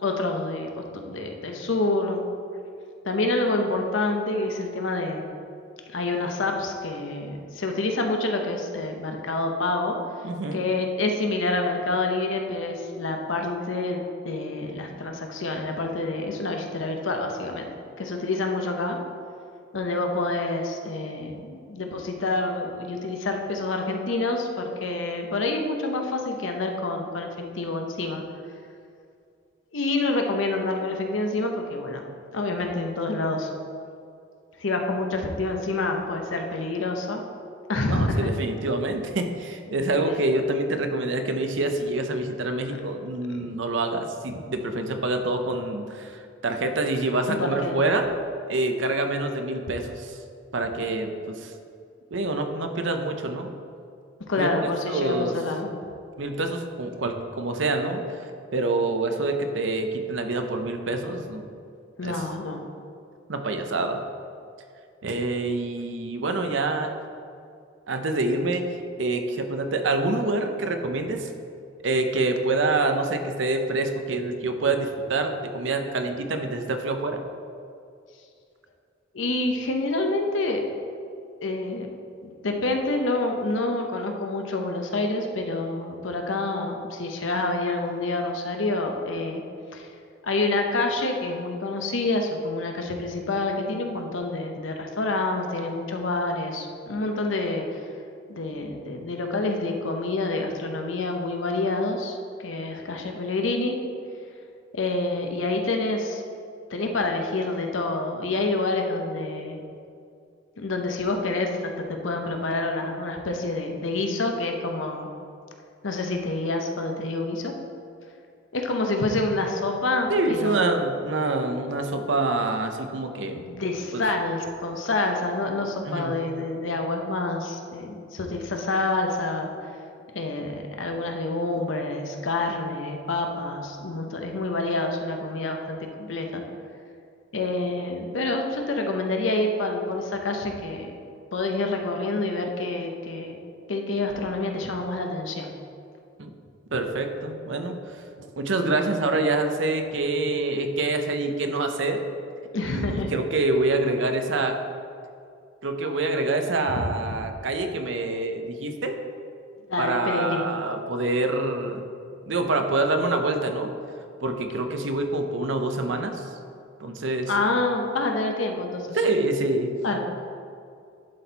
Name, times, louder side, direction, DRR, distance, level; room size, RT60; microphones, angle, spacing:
voice 1, 0.0-0.7 1.0-2.2 3.0-5.2 5.9-9.9 10.5-17.7 18.0-19.0 19.7-27.3 27.5-28.2 29.7-32.0 32.3-33.5 34.6-37.2 37.7-38.3 47.3-48.0 54.3-55.7 62.0-62.6 79.1-80.6 81.4-81.9 82.2-89.4 89.7-89.9 90.2-97.6 98.3-103.8 104.7-106.2 106.7-109.6 110.6-115.1 115.8-117.5 118.5-120.6 123.5-129.5 130.1-136.4 137.3-140.9 141.3-143.4 143.7-145.6 152.5-153.1 159.7-160.4 167.3-169.0 169.8-170.0, left 2 dB, 85° left, 3 dB, 0.8 m, -27 dB
voice 2, 10.2-10.6 37.9-48.1 48.5-50.2 50.5-51.5 52.1-53.5 54.4-54.5 54.9-55.4 56.2-58.0 58.5-61.4 62.0-62.2 63.3-64.0 65.0-67.0 67.9-68.6 69.0-71.3 71.8-77.2 120.1-123.4 123.9-124.0 125.8-126.2 146.2-146.3 146.7-147.8 148.4-152.0 152.7-154.6 155.6-159.0 159.8-161.8 162.3-163.7 164.2-166.2 166.8-167.3 168.9-169.8, right 2 dB, 75° right, 6 dB, 0.7 m, -26 dB
11.0 x 4.3 x 4.0 m, 2.4 s
head